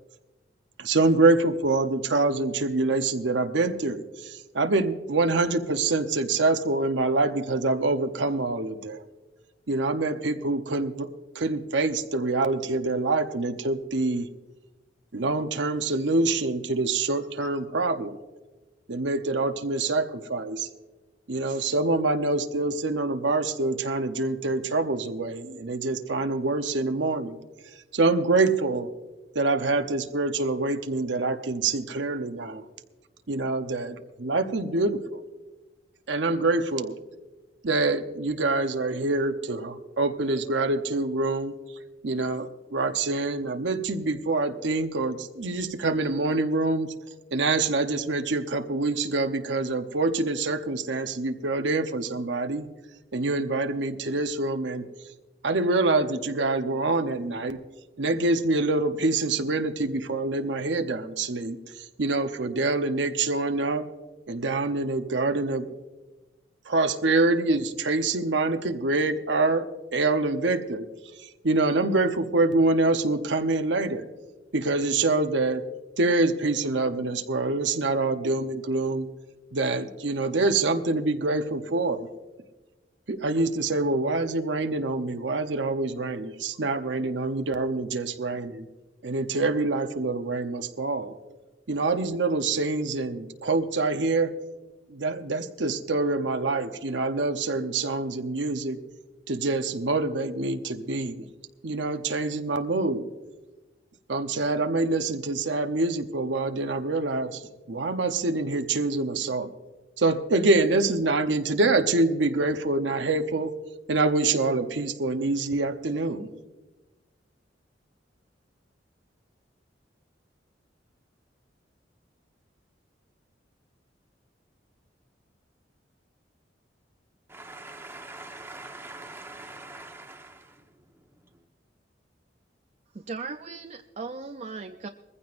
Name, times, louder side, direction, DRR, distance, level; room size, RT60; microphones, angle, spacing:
voice 1, 0.8-9.0 9.7-11.1 11.3-14.3 15.1-18.2 18.9-20.7 21.3-27.4 27.9-28.9 29.3-32.6 33.3-35.2 36.1-36.9 37.6-41.5 42.0-46.9 47.3-52.7 53.1-54.8 55.4-57.6 58.0-63.8 64.3-65.7 66.7-69.7 69.9-70.9 71.4-74.0 74.5-75.6 76.0-79.1 79.5-82.1 83.1-88.6 89.0-91.1 91.7-94.3 94.9-98.8 99.3-101.2 101.6-103.1 104.1-107.4 107.7-109.5 110.0-113.5 113.9-116.3, right 3 dB, 80° right, 7 dB, 0.9 m, -25 dB
voice 2, 127.3-131.4, right 2 dB, 15° right, 3 dB, 1.2 m, -44 dB
voice 3, 132.9-134.9, right 4 dB, 40° right, 6 dB, 0.5 m, -37 dB
21.5 x 15.0 x 2.6 m, 1.2 s
head